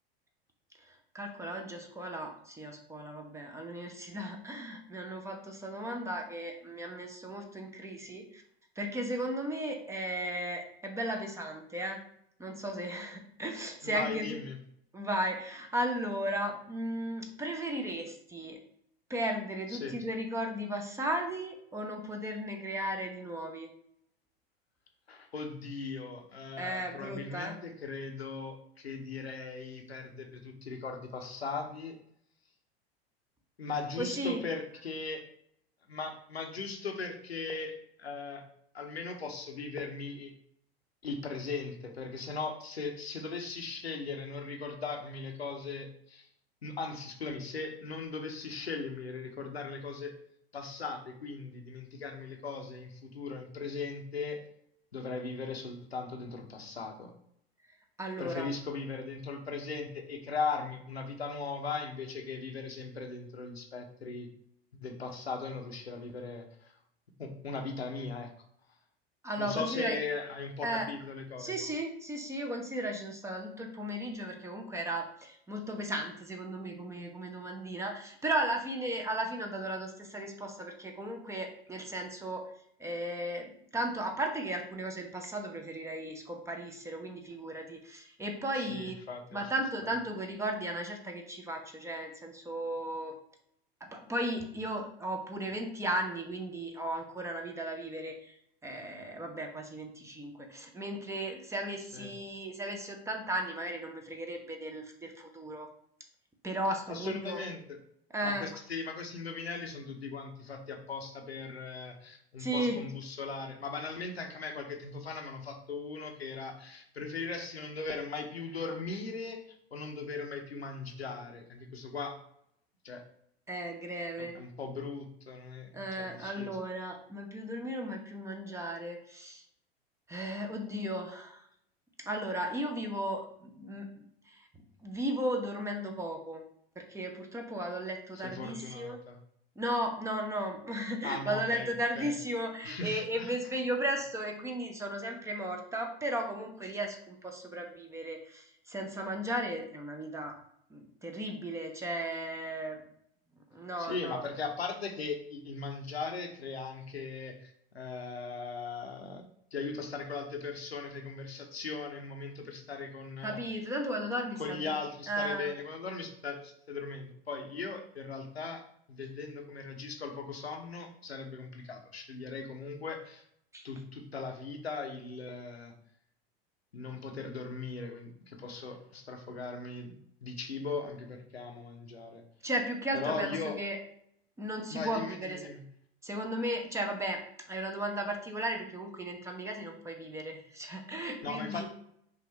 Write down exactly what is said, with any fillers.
Calcola, oggi a scuola, sì, a scuola, vabbè, all'università mi hanno fatto questa domanda che mi ha messo molto in crisi, perché secondo me è, è bella pesante, eh? Non so se, se Vai, anche tu... dimmi. Vai. Allora, mm, preferiresti perdere tutti i Sì. tuoi ricordi passati o non poterne creare di nuovi? Oddio, eh, È brutta, eh? probabilmente credo che direi perdere tutti i ricordi passati, ma giusto Così. perché, ma, ma giusto perché eh, almeno posso vivermi il presente, perché sennò se, se dovessi scegliere non ricordarmi le cose, n- anzi scusami, se non dovessi scegliermi di ricordare le cose passate, quindi dimenticarmi le cose in futuro e in presente, dovrei vivere soltanto dentro il passato. Allora, Preferisco vivere dentro il presente e crearmi una vita nuova invece che vivere sempre dentro gli spettri del passato e non riuscire a vivere u- una vita mia, ecco. Non allora, so considera che... se hai un po' eh, capito le sì, cose. sì, sì, sì, io considero ci sono stata tutto il pomeriggio perché comunque era molto pesante secondo me come, come domandina, però alla fine, alla fine ho dato la tua stessa risposta perché comunque, nel senso, eh, tanto, a parte che alcune cose del passato preferirei scomparissero, quindi figurati, e Sì, poi, infatti, ma lascia tanto, stare. tanto quei ricordi a una certa che ci faccio, cioè, nel senso... P- Poi io ho pure venti anni, quindi ho ancora una vita da vivere, eh, vabbè, quasi venticinque. Mentre se Sì. avessi, se avessi ottanta anni magari non mi fregherebbe del, del futuro. Però a sto punto... Assolutamente. Ma Eh, questi, ma questi indovinelli sono tutti quanti fatti apposta per eh, un po' sì, scombussolare. Ma banalmente anche a me qualche tempo fa ne hanno fatto uno che era preferiresti non dover mai più dormire o non dover mai più mangiare. Che anche questo qua, cioè, è è un, è greve. un po' brutto, non è, cioè, è Eh, difficile. allora, mai più dormire o mai più mangiare? Eh, oddio. Allora, io vivo, mm, vivo dormendo poco, perché purtroppo vado a letto Sei tardissimo. fortunata. No, no, no, Ah, no, vado a ok, letto ok. tardissimo e, e mi sveglio presto e quindi sono sempre morta, però comunque riesco un po' a sopravvivere. Senza mangiare è una vita mm, terribile, cioè... No, Sì, ma no. perché a parte che il il mangiare crea anche, eh, ti aiuta a stare con le altre persone, fai conversazione, un momento per stare con, eh, Capito? Tanto quando dormi con sta gli bene. altri, stare bene. Quando dormi stai, stai dormendo. Poi io in realtà, vedendo come reagisco al poco sonno, sarebbe complicato. Sceglierei comunque tu- tutta la vita il eh, non poter dormire, quindi che posso strafogarmi di cibo anche perché amo mangiare. Cioè, più che altro Però penso io... che non si Vai, può dimmi, vivere dimmi, se... dimmi. Secondo me, cioè, vabbè, è una domanda particolare perché comunque in entrambi i casi non puoi vivere, cioè, No, ma infatti, quindi...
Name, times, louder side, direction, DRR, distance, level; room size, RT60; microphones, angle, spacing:
voice 1, 1.1-8.4 8.8-12.0 12.4-14.4 14.9-18.6 19.1-23.7 26.6-27.6 34.0-34.4 58.0-58.5 69.2-70.0 70.6-70.9 71.4-82.5 82.8-83.5 83.7-89.0 89.3-93.1 93.8-98.4 98.6-105.7 106.4-107.4 108.1-108.5 112.4-112.8 123.5-124.4 125.7-129.4 130.1-131.4 132.0-133.9 134.3-134.5 134.8-136.4 136.8-139.0 139.6-150.4 150.7-152.8 153.5-154.2 163.2-164.6 165.1-165.5 173.5-173.7 182.4-183.8 184.4-185.4 186.0-187.2 187.5-191.7, right 1 dB, 10° right, 3 dB, 0.7 m, -35 dB
voice 2, 13.8-14.6 19.7-20.0 25.1-32.0 33.6-35.2 35.9-38.4 38.7-40.3 41.0-46.3 46.6-50.1 50.5-54.4 54.9-57.1 58.2-64.3 64.7-66.7 67.2-68.3 69.4-71.5 88.5-89.4 101.9-102.2 106.9-107.8 108.2-122.1 122.8-123.0 124.2-126.5 138.1-139.2 141.0-142.1 142.6-143.3 153.8-163.4 164.4-168.6 168.9-173.3 173.6-175.7 176.7-182.2 182.9-183.6 184.7-185.6 191.2-191.7, left 4 dB, 85° left, 4 dB, 0.7 m, -39 dB
5.5 x 2.5 x 3.1 m, 0.68 s
figure-of-eight pair, 85°, 31 cm